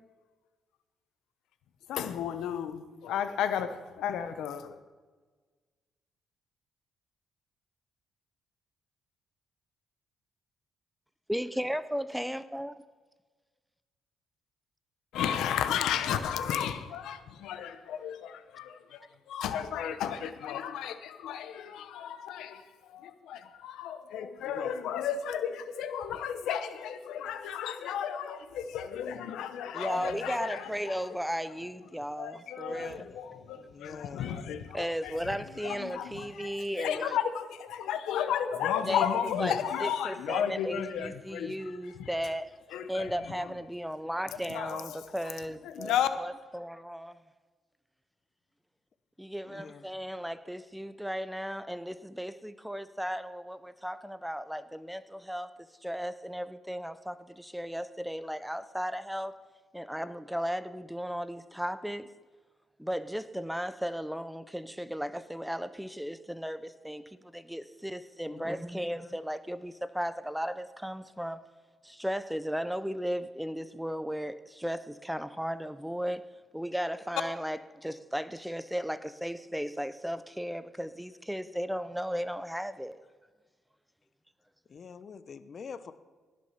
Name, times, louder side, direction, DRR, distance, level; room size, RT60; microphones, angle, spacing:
voice 1, 1.9-4.8 15.1-31.1 32.2-35.2 35.6-42.1 42.7-43.5 44.3-45.1 45.6-46.1, left 9 dB, 85° left, 10 dB, 0.8 m, -33 dB
voice 2, 11.3-12.7 29.7-33.1 34.7-37.2 38.9-39.0 39.4-39.5 39.8-42.6 42.9-47.2 49.2-55.5 55.8-59.4 59.7-62.2 62.8-71.4 71.8-76.2 76.5-83.0, equal, ahead, 13 dB, 0.5 m, -35 dB
voice 3, 33.5-34.3 43.9-44.0 49.4-49.9 68.3-69.0 84.7-85.9, left 5 dB, 45° left, 13 dB, 0.8 m, -46 dB
17.5 x 6.3 x 5.7 m, 1.4 s
cardioid pair, 90°, 0 cm